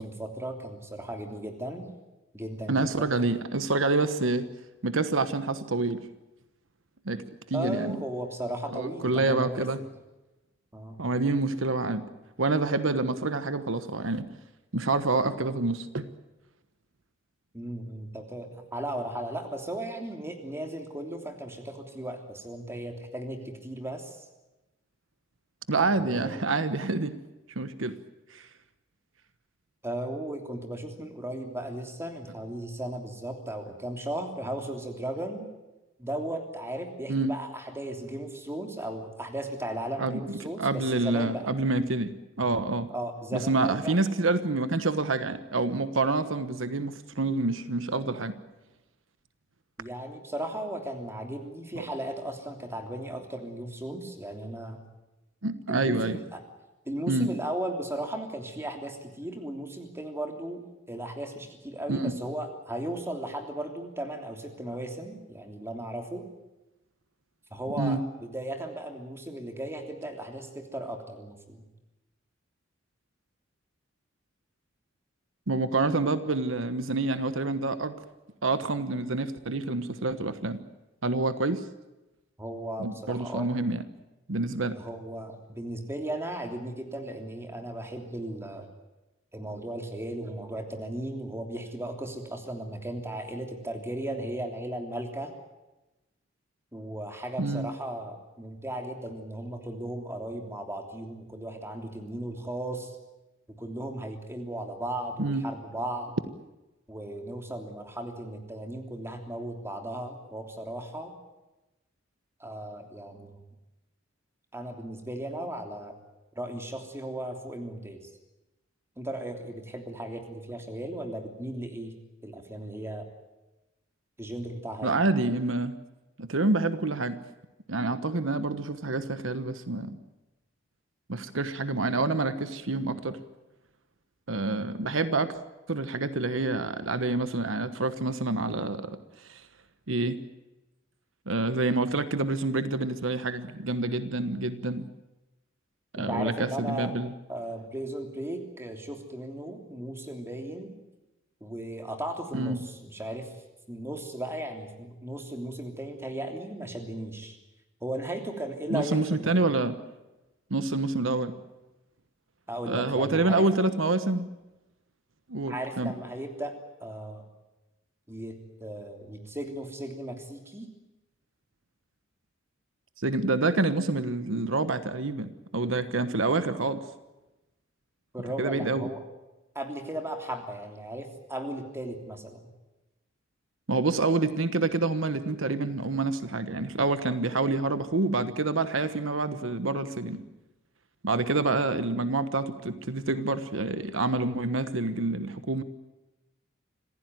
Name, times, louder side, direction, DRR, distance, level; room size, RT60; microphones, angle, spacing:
voice 1, 0.0-1.9 2.3-3.1 7.5-9.7 10.7-11.0 17.5-24.2 26.0-26.4 29.8-35.5 36.0-41.5 42.9-43.9 49.8-54.8 55.7-56.4 56.8-60.6 60.9-66.2 67.5-71.6 82.4-83.5 84.7-88.7 89.3-95.3 96.7-103.0 103.6-106.1 106.9-111.1 112.4-113.4 114.5-116.0 116.3-118.0 119.0-121.9 122.2-123.0 124.2-125.0 146.0-146.9 147.3-150.7 151.4-153.3 153.7-157.4 157.8-159.4 162.5-163.5 165.5-167.2 168.1-168.3 168.6-170.7 178.1-179.0 179.5-182.5, right 1 dB, 15° right, 4 dB, 3.2 m, -36 dB
voice 2, 2.7-4.5 4.8-6.0 7.0-8.0 8.7-9.8 11.0-12.0 12.4-14.3 14.7-16.1 25.7-27.2 27.5-28.0 28.3-28.4 37.1-37.3 40.0-42.1 42.4-42.9 43.3-48.3 51.7-51.8 55.4-56.2 57.1-57.3 61.9-62.2 67.8-68.0 75.5-77.9 78.4-80.6 81.0-81.6 82.8-83.8 84.3-84.8 97.4-97.7 105.2-105.4 124.8-125.7 126.2-127.2 127.7-130.0 131.1-133.2 134.3-135.3 135.7-139.0 139.3-139.4 139.9-140.2 141.3-144.9 145.9-147.1 152.3-152.6 158.7-159.8 160.5-161.3 162.7-164.3 165.3-165.9 173.0-176.8 178.4-178.9 183.7-190.2 191.0-195.6, right 3 dB, 85° right, 12 dB, 1.2 m, -27 dB
26.0 x 16.0 x 9.4 m, 1.0 s
head